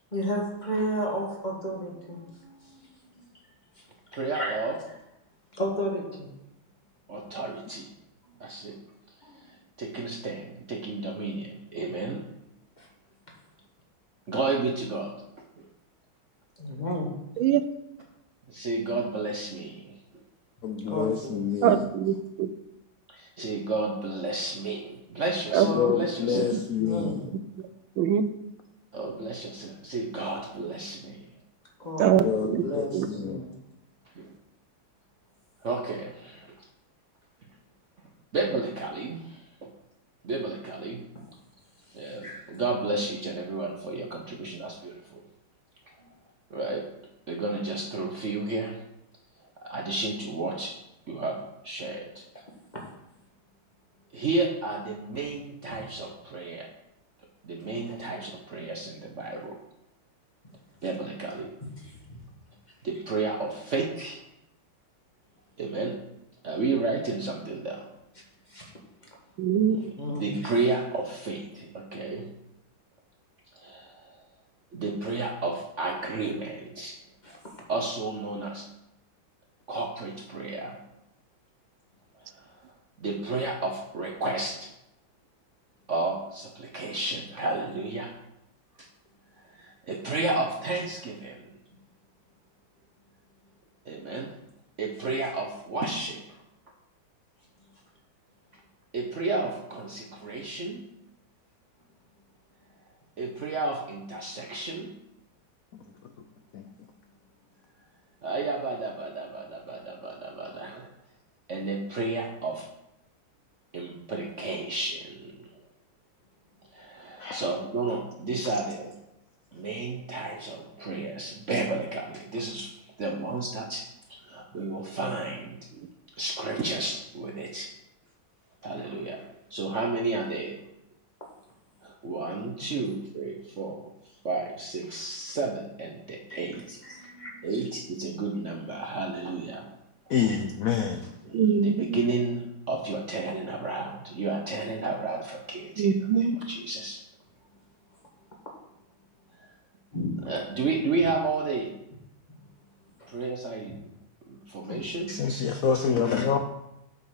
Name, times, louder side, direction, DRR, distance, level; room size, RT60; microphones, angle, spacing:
voice 1, 0.1-2.9 3.7-3.8 4.3-4.6 5.5-6.3 9.2-9.4 12.8-12.9 16.6-17.1 20.9-21.5 25.6-25.9 26.3-26.5 26.8-27.3 31.8-32.1 32.6-33.5 41.9-42.4 52.3-52.4 52.7-52.8 57.9-58.0 61.6-62.2 68.5-68.8 70.0-70.5 77.2-77.4 131.2-131.3 132.6-132.8 136.3-137.5 140.3-140.4 149.9-150.2, equal, 25° left, -1 dB, 1.6 m, -33 dB
voice 2, 4.1-4.8 7.1-7.9 8.4-8.8 9.8-12.2 14.3-15.1 15.6-15.7 18.5-20.2 23.1-26.6 28.9-31.2 34.1-34.3 35.6-36.5 38.3-39.4 40.2-41.0 41.9-45.2 46.5-46.8 47.3-48.8 49.6-50.7 51.1-51.4 51.6-52.2 54.1-56.7 57.4-59.6 60.8-61.5 62.8-64.2 65.6-65.9 66.4-67.9 69.8-72.2 73.6-74.2 74.7-77.0 77.7-78.6 79.7-80.8 82.3-82.5 83.0-84.7 85.9-88.1 89.6-91.4 93.9-94.3 94.8-96.2 98.9-100.8 103.2-104.9 108.2-110.9 111.5-112.7 113.7-115.6 116.7-118.9 119.5-122.7 123.0-123.8 124.1-125.8 126.2-127.7 128.6-130.6 131.8-133.9 134.2-137.1 137.4-139.7 141.2-145.9 146.2-147.0 150.2-151.7 153.1-153.7 154.3-155.2, right 3 dB, 50° right, 1 dB, 0.9 m, -32 dB
voice 3, 20.6-21.8 25.7-27.2 32.2-33.4 106.5-106.6 117.2-117.4 140.1-141.1 154.7-154.8 155.1-156.4, left 7 dB, 75° left, 5 dB, 0.8 m, -27 dB
voice 4, 21.6-22.5 25.5-25.7 26.3-26.6 28.0-28.3 32.0-32.6 32.9-33.1 69.4-69.8 141.3-142.0 145.8-146.4, right 8 dB, 80° right, 10 dB, 1.4 m, -23 dB
7.9 x 6.6 x 4.8 m, 0.85 s
omnidirectional pair, 2.2 m